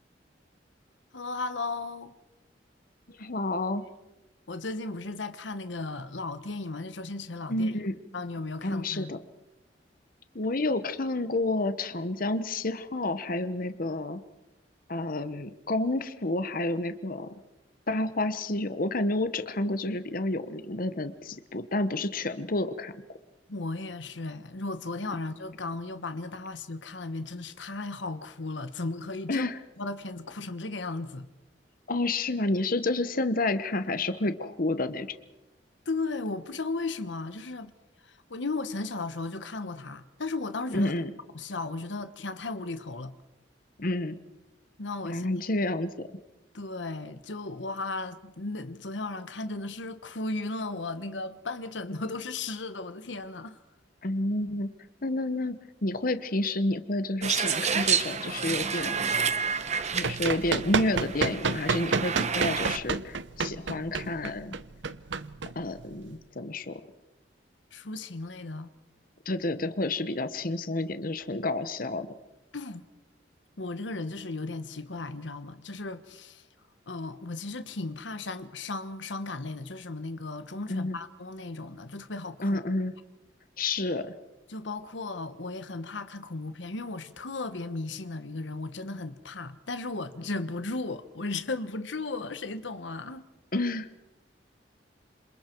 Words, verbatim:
h e l l o h e l l o 好，我最近不是在看那个老电影嘛，就周星驰的老电影，不知嗯道你有没有看嗯，过呢？是的，我有看过《长江七号》，还有那个嗯功夫，还有那个《大话西游》。我感觉我只看过就是比较有名的那几部，但不是全部都看过。我也是哎，我昨天晚上就刚又把那个《大话西游》看了一遍，真的是太好哭了，怎么可以这么好的片子哭成这个样子？哦，是吗？你是就是现在看还是会哭的那种？对，我不知道为什么啊，就是我因为我很小的时候就看过它，但是我当时觉得很嗯好笑，我觉得天啊太无厘头了。嗯嗯，啊，那我现在这个样子。对，就哇，那昨天晚上看真的是哭晕了我，那个半个枕头都是湿的，我的天呐！嗯，那那那你会平时你会就是喜欢看这种就是有点怎么说有点虐的电影吗？还是你会比较就是喜欢看，嗯，怎么说？抒情类的。对对对，或者是比较轻松一点，就是纯搞笑的。我这个人就是有点奇怪，你知道吗？就是，嗯、我其实挺怕伤伤伤感类的，就是什么那个忠犬八嗯公那种的，就特别好哭。嗯嗯，是，就包括我也很怕看恐怖片，因为我是特别迷信的一个人，我真的很怕，但是我忍不住，我忍不住，谁懂啊？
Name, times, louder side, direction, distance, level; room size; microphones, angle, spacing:
voice 1, 1.1-2.1 4.5-7.7 8.1-9.2 23.5-29.5 29.8-31.3 35.8-37.7 38.0-40.9 41.3-43.1 44.8-45.3 46.5-53.6 67.7-68.7 72.5-72.8 73.6-76.4 76.9-82.6 84.5-93.2, left 3 dB, 90° left, 1.2 m, -35 dB
voice 2, 3.2-3.9 7.4-7.9 8.6-9.2 10.3-14.2 14.9-17.4 17.9-22.9 29.3-29.6 31.9-35.2 40.7-41.1 43.8-44.2 45.0-46.1 54.0-54.7 55.0-59.0 59.9-64.5 65.5-66.8 69.2-72.1 80.7-81.0 82.4-82.9 83.6-84.1 93.5-93.9, left 2 dB, 50° left, 1.1 m, -30 dB
sound 1, 57.2-62.8, right 6 dB, 40° right, 1.1 m, -29 dB
Run, 59.7-66.1, right 4 dB, 85° right, 0.9 m, -30 dB
27.5 x 27.5 x 4.6 m
head